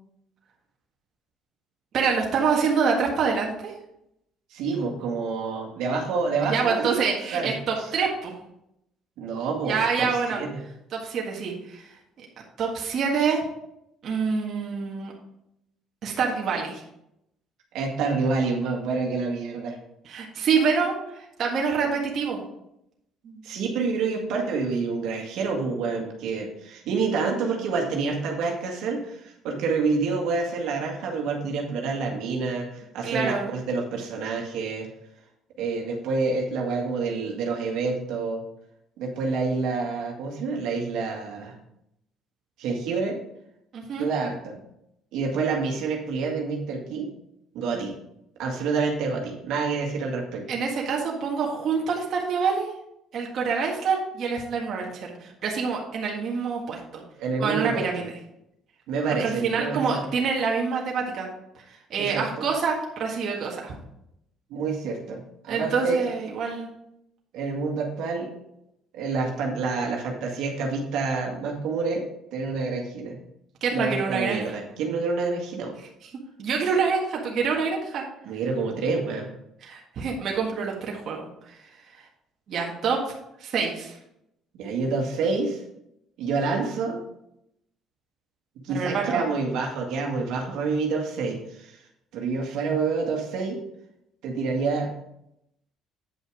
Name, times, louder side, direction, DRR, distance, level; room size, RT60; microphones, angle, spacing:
voice 1, 1.9-3.7 6.5-8.3 9.7-10.4 10.9-11.9 12.6-13.4 14.0-15.1 16.0-16.8 20.0-22.4 23.2-23.4 33.0-33.5 43.7-44.1 50.5-52.7 53.1-57.0 57.4-58.1 59.2-61.3 61.9-63.7 65.5-66.7 73.6-74.4 76.4-78.0 79.6-81.3 82.5-83.1 83.4-83.9 88.7-89.2, right 5 dB, 50° right, -1 dB, 1.7 m, -26 dB
voice 2, 4.5-7.9 9.2-10.5 17.7-19.8 23.4-34.9 35.6-38.4 39.0-41.5 42.6-43.2 44.0-44.6 45.1-47.1 47.5-47.9 48.4-50.4 57.2-57.8 58.9-60.0 62.0-62.2 64.5-66.0 67.3-68.3 68.9-72.1 72.3-73.2 73.7-75.7 78.2-79.3 84.5-85.6 86.2-87.0 88.6-91.8 92.1-93.6 94.2-94.9, right 4 dB, 75° right, 0 dB, 1.9 m, -28 dB
8.9 x 5.5 x 4.9 m, 0.81 s
cardioid pair, 115°, 0 cm